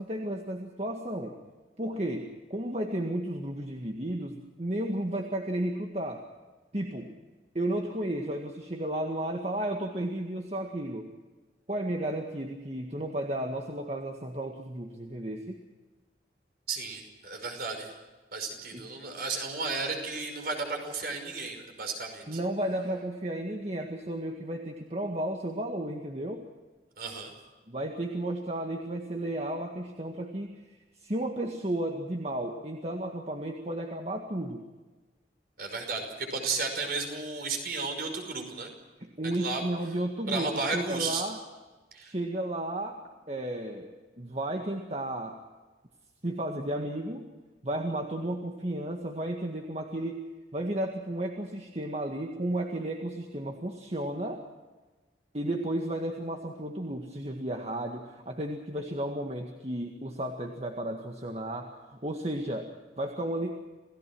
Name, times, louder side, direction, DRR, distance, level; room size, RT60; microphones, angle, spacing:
voice 1, 0.0-1.4 1.8-6.2 6.7-7.1 7.5-11.1 11.7-15.6 18.7-18.8 22.3-26.4 27.7-30.6 31.0-34.7 39.0-41.4 42.0-43.0 43.3-43.9 44.2-45.4 46.2-47.3 47.6-50.3 50.5-54.4 55.3-63.5, right 1 dB, 35° right, 3 dB, 1.9 m, -33 dB
voice 2, 16.7-17.9 18.3-22.4 27.0-27.3 35.6-38.7 39.2-39.6 40.3-41.2 41.9-42.1, right 4 dB, 55° right, 4 dB, 5.5 m, -33 dB
28.5 x 17.5 x 6.2 m, 1.2 s
head